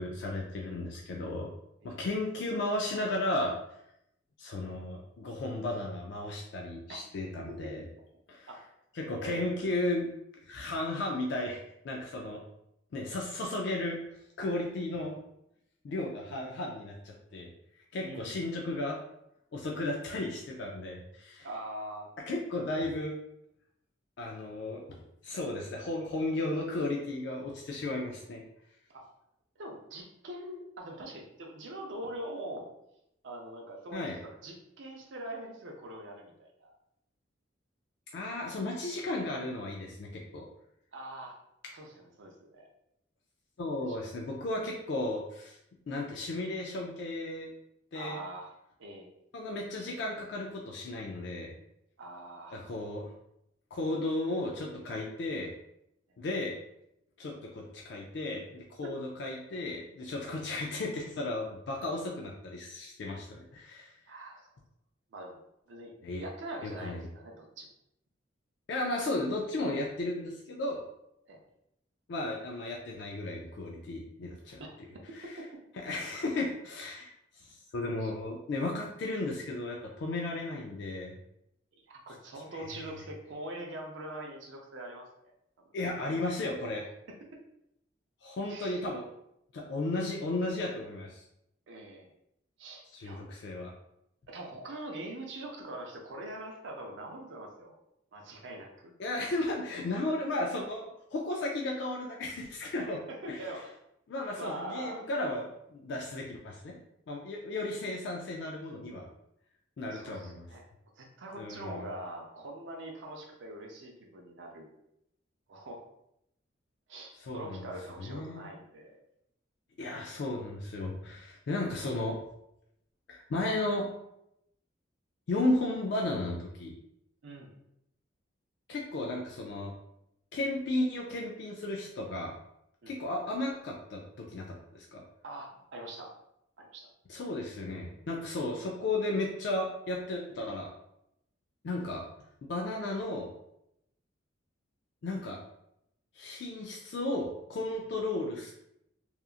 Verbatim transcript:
されてるんですけど、まあ、研究回しながら、そのごほんバナナ回したりしてたんで、結構研究半々みたい、なんかその、ね、さ注げるクオリティの量が半々になっちゃって、結構進捗が遅くなったりしてたんで、あ結構だいぶ、あの、そうですね、本、本業のクオリティが落ちてしまいますね。あ、でも実験、あ、でも確かに、でも自分の同僚も、あの、なんか、そういう人がはい。実験してる間にすぐこれをやるみたいな。ああ、そう、待ち時間があるのはいいですね、結構。ああ、そうですよね、そうですよね。確かに。そうですね、僕は結構、なんて、シミュレーション系って、ああ、ええ、そんなめっちゃ時間かかることしないので、ああ、こう、コードをちょっと書いて、で、ちょっとこっち書いて、で、コード書いて、で、ちょっとこっち書いてって言ったら、バカ遅くなったりしてましたね。ああ、そう。まあでも、別にやってえ、ないわけじゃよくない。ないですけどね、どっちも。いや、まあそうです。どっちもやってるんですけど、ええ。まあ、あんまやってないぐらいのクオリティになっちゃうっていう。そう、でも、ね、分かってるんですけど、やっぱ止められないんで、いや、これ相当中毒性、ね公営ギャンブル並みに中毒性ありますね。多分いや、ありますよ、これ。本当に多分、じゃ同じ、同じやと思います。ええ。いや、中毒性は。多分他のゲーム中毒とかの人、これやらせたら多分治ると思いますよ。間違いなく。いや、まあ、治る、まあ、そこ、矛先が変わるだけですけど、いや、でも、まあまあ、そう、ゲームまあ、からは脱出できますね。まあ、よ、より生産性のあるものにはなるとそうでは思います。すよね。絶対こうっちの方ん。が、こんなに楽しくて嬉しい気分になる、こうトロフィカルそうなんですよな欲しいことないね。んで。いや、そうなんですよ。で、なんかその、前のよんほんバナナの時、うん。結構なんかその、検品を検品する人がうん。結構あ甘かった時なかったですか？あ、ありました。ありました。そうですよね。なんかそう、そこでめっちゃやってたから、なんか、バナナの、なんか、品質をコントロールす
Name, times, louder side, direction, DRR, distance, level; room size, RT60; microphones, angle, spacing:
voice 1, 0.0-1.5 1.8-3.5 4.4-7.8 8.3-8.5 8.9-10.1 10.5-11.6 11.8-12.4 12.9-14.0 14.4-15.1 15.8-17.5 17.9-19.0 19.5-21.5 22.3-23.1 24.2-28.4 33.9-34.2 38.1-40.5 43.6-45.6 45.9-47.5 47.9-48.2 49.3-51.5 52.5-53.1 53.7-55.5 56.2-56.6 57.2-63.9 66.0-66.2 66.6-67.1 68.7-70.8 72.1-74.6 75.1-75.4 75.8-81.1 82.5-82.9 85.7-86.8 88.2-89.0 89.5-91.2 92.9-93.7 99.0-103.0 103.3-103.5 104.1-106.8 107.1-109.1 109.8-110.5 111.4-111.9 117.1-117.7 118.0-118.4 119.8-122.2 123.1-123.9 125.3-126.7 128.7-129.7 130.3-132.3 132.9-135.0 137.1-140.7 141.6-142.0 142.4-143.3 145.0-145.4 146.1-148.5, left 2 dB, 60° left, -1 dB, 0.3 m, -34 dB
voice 2, 9.2-9.5 16.3-16.5 18.0-18.4 21.4-22.1 28.9-29.1 29.6-32.7 33.2-36.7 40.9-41.4 41.7-42.6 43.9-44.0 47.9-48.5 48.8-49.1 52.0-52.7 58.8-58.9 64.1-64.4 65.1-65.4 65.7-67.7 71.3-71.4 74.6-74.7 78.0-78.1 81.9-85.3 88.5-88.8 91.7-92.1 92.6-93.2 94.3-97.8 98.1-98.9 102.8-103.8 104.3-105.1 109.9-110.6 111.0-114.7 115.5-115.8 116.9-118.9 127.2-127.5 132.8-132.9 135.2-136.1 136.6-136.9, right 1 dB, 70° right, 0 dB, 0.5 m, -43 dB
2.8 x 2.4 x 2.3 m, 0.80 s
head